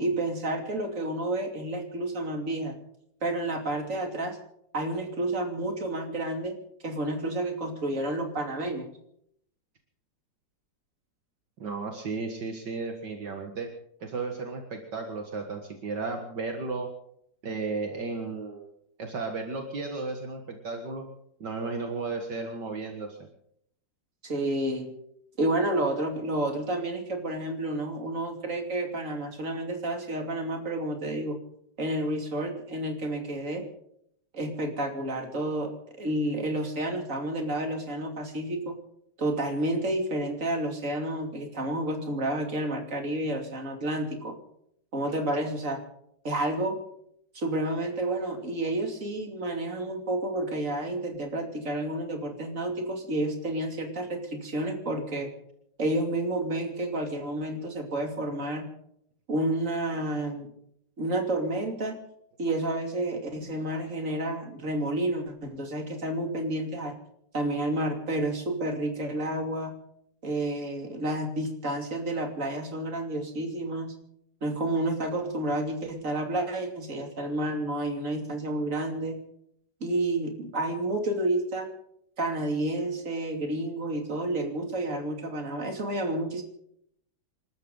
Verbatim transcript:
y pensar que lo que uno ve es la esclusa más vieja, pero en la parte de atrás hay una esclusa mucho más grande que fue una esclusa que construyeron los panameños. No, sí, sí, sí, definitivamente. Eso debe ser un espectáculo, o sea, tan siquiera verlo eh, en, o sea, verlo quieto debe ser un espectáculo. No me imagino cómo debe ser moviéndose. Sí, y bueno, lo otro, lo otro también es que, por ejemplo, uno, uno cree que Panamá solamente está la ciudad de Panamá, pero como te digo, en el resort en el que me quedé, espectacular todo. El, el océano, estábamos del lado del océano Pacífico, totalmente diferente al océano que estamos acostumbrados aquí al Mar Caribe y al océano Atlántico. ¿Cómo te parece? O sea, es algo supremamente bueno. Y ellos sí manejan un poco, porque ya intenté practicar algunos deportes náuticos y ellos tenían ciertas restricciones porque ellos mismos ven que en cualquier momento se puede formar una, una tormenta y eso a veces, ese mar genera remolinos, entonces hay que estar muy pendientes a, también al mar, pero es súper rica el agua, eh, las distancias de la playa son grandiosísimas, no es como uno está acostumbrado aquí que está la playa y enseguida está el mar, no hay una distancia muy grande, y hay muchos turistas canadienses, gringos y todos les gusta viajar mucho a Panamá, eso me llamó muchísimo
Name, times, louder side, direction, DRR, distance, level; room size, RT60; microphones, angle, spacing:
voice 1, 0.0-2.8 3.2-4.4 4.7-6.5 6.8-8.9 24.2-24.9 25.4-31.4 31.8-33.6 34.3-35.7 36.0-38.7 39.2-44.3 44.9-45.8 46.2-46.8 47.3-55.3 55.8-58.7 59.3-60.5 61.0-61.9 62.4-67.0 67.3-69.7 70.2-73.9 74.4-79.2 79.8-81.7 82.2-86.4, right 1 dB, 40° right, 4 dB, 3.1 m, -30 dB
voice 2, 11.6-13.7 14.0-16.9 17.4-18.7 19.0-21.1 21.4-23.3, right 3 dB, 65° right, 4 dB, 2.3 m, -34 dB
27.5 x 13.5 x 3.9 m, 0.71 s
omnidirectional pair, 2.0 m